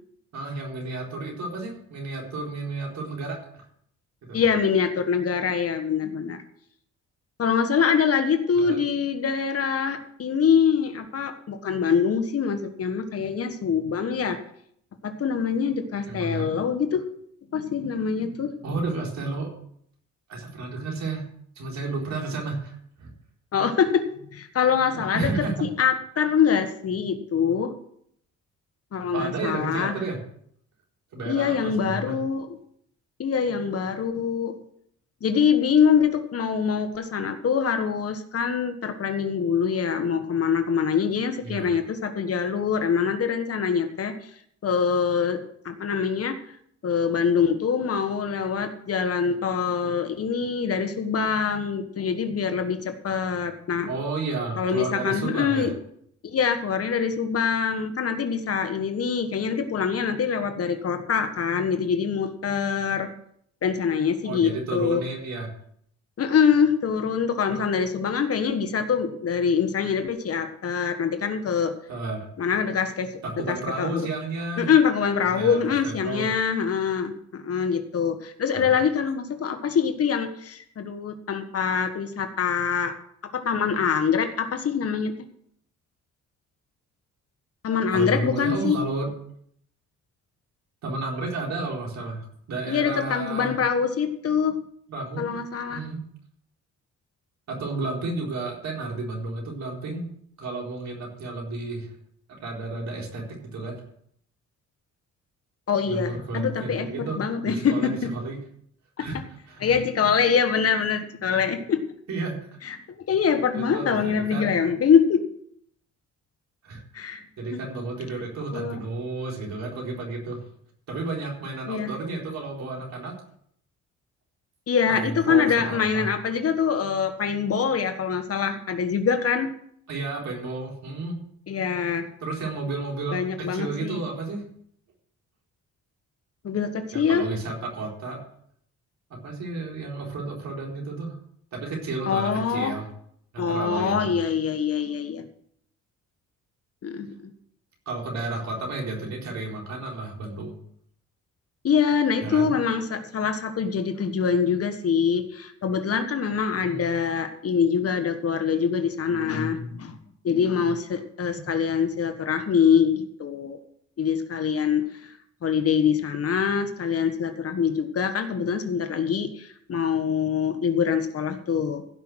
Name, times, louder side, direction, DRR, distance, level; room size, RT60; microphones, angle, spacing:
voice 1, 0.3-3.6 4.2-4.4 8.5-8.8 16.1-16.6 18.6-19.5 20.3-21.2 21.6-23.1 24.9-25.7 29.1-30.2 31.1-32.2 41.4-41.7 53.9-55.7 64.2-65.5 67.5-67.6 71.9-72.3 73.2-74.7 75.3-76.3 87.7-89.1 90.8-93.6 94.9-95.4 95.7-96.0 97.5-100.1 100.4-101.9 102.4-103.8 105.9-108.4 109.0-109.2 109.5-109.7 112.1-112.4 113.5-114.5 116.6-120.4 120.9-123.1 124.9-126.1 129.9-131.2 132.2-134.4 136.9-138.2 139.1-141.2 141.5-142.9 143.3-144.1 147.9-150.5 152.2-152.5 156.6-156.9 161.3-161.5, right 3 dB, 65° right, -1 dB, 4.3 m, -32 dB
voice 2, 4.3-6.4 7.4-14.4 15.0-17.1 17.5-18.5 23.5-24.0 24.3-25.3 25.8-27.7 28.9-29.9 31.2-32.6 33.2-34.5 35.2-44.1 44.6-46.4 46.8-53.9 54.6-55.7 56.2-63.1 63.6-65.0 66.2-71.7 72.4-73.1 73.5-74.1 74.6-82.9 83.3-85.1 87.6-88.8 92.7-94.6 95.2-95.8 105.7-106.9 107.2-107.9 109.0-109.1 109.6-111.8 112.6-112.8 113.1-115.2 116.9-117.2 117.5-117.6 118.5-118.8 121.7-121.9 124.7-129.5 131.5-132.1 133.1-134.0 136.4-137.3 142.1-142.7 143.4-145.2 146.8-147.1 151.6-159.9 160.2-163.6 164.0-164.8 165.4-171.8, left 6 dB, 50° left, 8 dB, 1.5 m, -24 dB
16.0 x 5.9 x 6.4 m, 0.67 s
cardioid pair, 90°, 30 cm